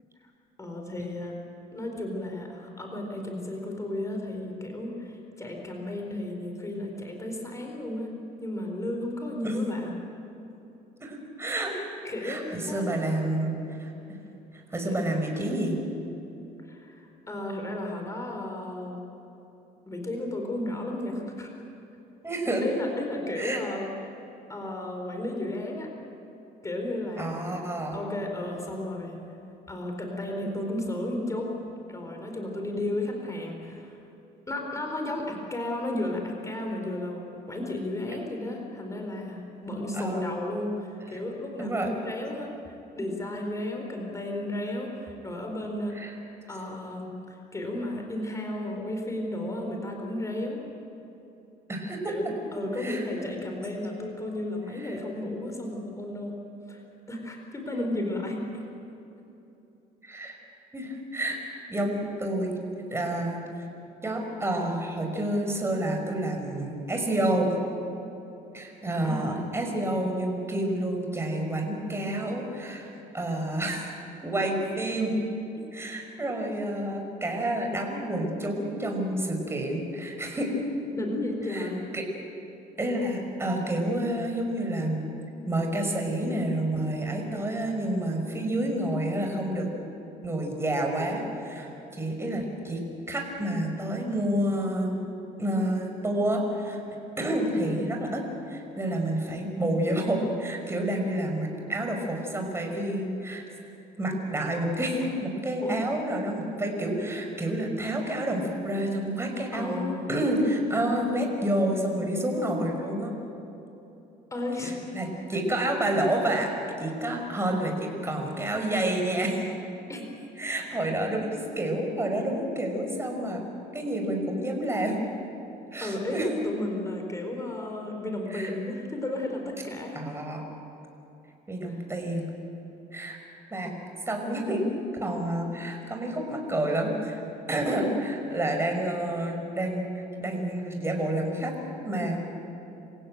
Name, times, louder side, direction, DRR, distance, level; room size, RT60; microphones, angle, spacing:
voice 1, 0.6-1.3 1.7-8.1 8.4-9.9 12.0-13.1 14.8-14.9 16.6-19.0 19.9-21.5 22.6-23.9 24.5-25.9 26.6-27.4 27.9-29.2 29.7-31.5 31.9-34.0 34.5-46.0 46.5-50.6 52.1-56.4 56.7-56.8 57.1-58.6 69.0-69.3 80.9-81.8 97.7-97.9 105.6-105.8 109.5-110.1 114.3-114.7 119.9-120.0 125.8-130.0, left 1 dB, 20° left, 2 dB, 4.5 m, -33 dB
voice 2, 11.0-11.7 12.2-13.9 14.7-15.8 22.2-22.6 23.4-23.6 27.2-28.0 39.9-40.3 41.1-41.2 41.6-41.9 45.9-46.1 51.7-52.3 52.8-53.1 54.8-55.0 60.0-60.4 60.7-61.4 61.7-63.4 64.0-67.6 68.5-72.9 73.1-73.9 74.2-75.2 75.7-80.5 81.5-81.7 81.9-82.0 82.8-85.0 85.5-89.7 90.2-91.7 92.0-92.8 93.1-95.0 95.4-96.8 97.2-98.2 98.5-103.4 104.0-113.1 114.6-116.5 116.8-119.4 120.4-123.4 123.7-124.9 125.7-126.3 128.3-128.5 129.9-130.4 131.5-132.3 132.9-133.2 133.5-133.7 134.1-134.6 135.0-137.2 137.5-139.9 140.2-141.5 141.8-142.2, right 1 dB, 15° right, 2 dB, 5.5 m, -29 dB
27.5 x 16.5 x 9.0 m, 2.9 s
cardioid pair, 110°, 17 cm